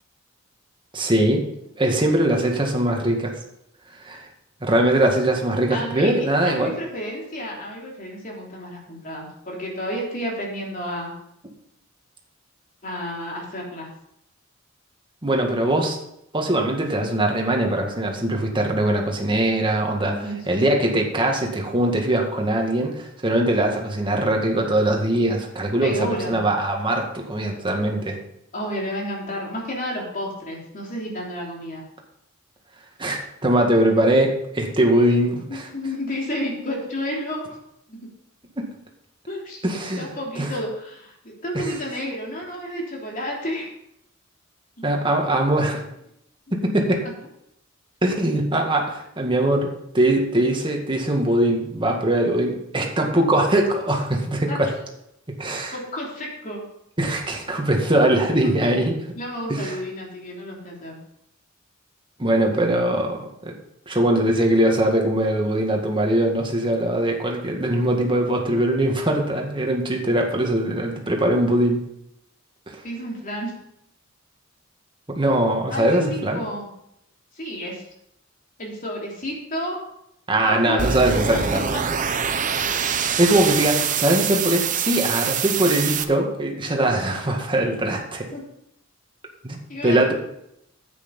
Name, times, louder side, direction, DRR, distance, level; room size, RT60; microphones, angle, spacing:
voice 1, 0.9-1.4 1.8-3.3 4.0-4.2 4.6-6.8 15.2-16.0 16.3-28.2 33.0-35.7 38.6-38.7 39.6-40.1 40.4-40.5 41.5-41.6 44.8-45.8 46.5-47.0 48.0-54.7 55.4-55.7 57.0-59.0 59.5-59.8 62.2-63.5 63.9-71.9 72.7-72.8 75.1-76.4 80.3-81.6 83.0-88.3 89.4-90.1, right 1 dB, 25° right, 1 dB, 1.9 m, -21 dB
voice 2, 5.7-11.1 12.8-13.9 20.2-20.4 25.8-26.4 28.5-31.8 35.5-37.6 37.9-38.0 39.3-39.6 40.0-43.7 44.8-44.9 46.7-46.8 54.5-54.6 55.7-56.6 58.4-58.5 59.1-61.0 72.8-73.5 75.7-76.7 77.3-77.8 78.6-79.8 80.4-80.9 81.3-81.8 84.1-84.3 88.3-88.4 89.7-90.1, equal, 45° left, -2 dB, 3.3 m, -31 dB
sound 1, 80.8-86.0, right 7 dB, 40° right, 0.7 m, -24 dB
9.7 x 8.7 x 5.4 m, 0.78 s
head